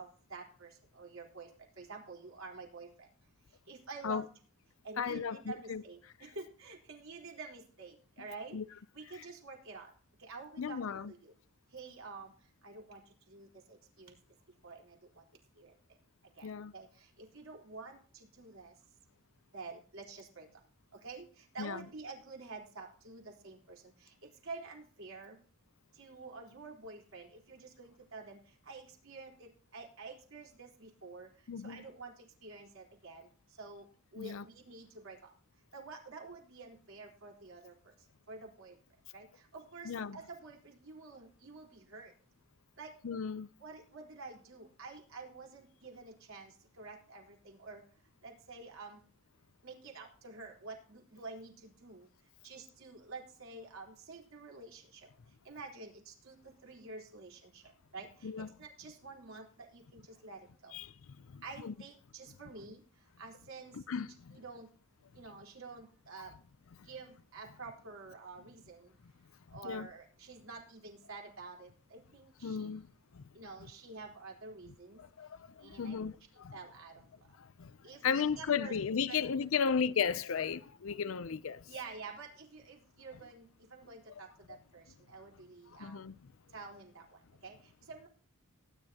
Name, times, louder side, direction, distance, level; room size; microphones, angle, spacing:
voice 1, 0.0-1.5 1.8-2.9 3.7-4.3 4.8-8.6 8.9-9.9 10.2-11.3 11.7-12.3 12.6-13.0 13.3-14.1 14.6-15.2 15.6-15.7 16.4-16.5 16.7-18.7 19.5-20.5 21.0-24.1 24.4-25.4 26.0-28.4 28.7-31.3 31.6-33.2 33.6-33.8 34.1-35.2 35.7-37.7 38.3-38.7 39.1-39.3 39.5-42.1 42.8-42.9 43.6-46.5 46.8-47.8 48.2-49.0 49.6-52.1 52.4-55.1 55.4-56.4 56.6-57.6 57.9-60.7 61.4-62.8 63.2-63.7 64.3-64.7 65.2-66.3 66.9-68.9 69.5-72.7 73.3-75.0 75.6-76.2 76.5-77.0 77.8-78.8 79.1-79.2 79.5-79.7 81.7-86.0 86.5-87.6 87.9-88.1, right 4 dB, 70° right, 4.2 m, -49 dB
voice 2, 5.0-5.8 8.5-8.6 9.1-9.3 10.6-11.1 16.4-16.7 21.6-21.9 31.5-31.8 34.2-34.4 39.8-40.2 43.0-43.5 58.2-58.5 60.7-61.7 63.7-64.4 69.5-69.9 72.4-72.9 73.1-73.2 75.0-76.5 77.4-77.8 78.0-81.6 84.5-84.6 85.7-86.2, left 6 dB, 70° left, 0.5 m, -35 dB
18.5 x 11.0 x 2.9 m
head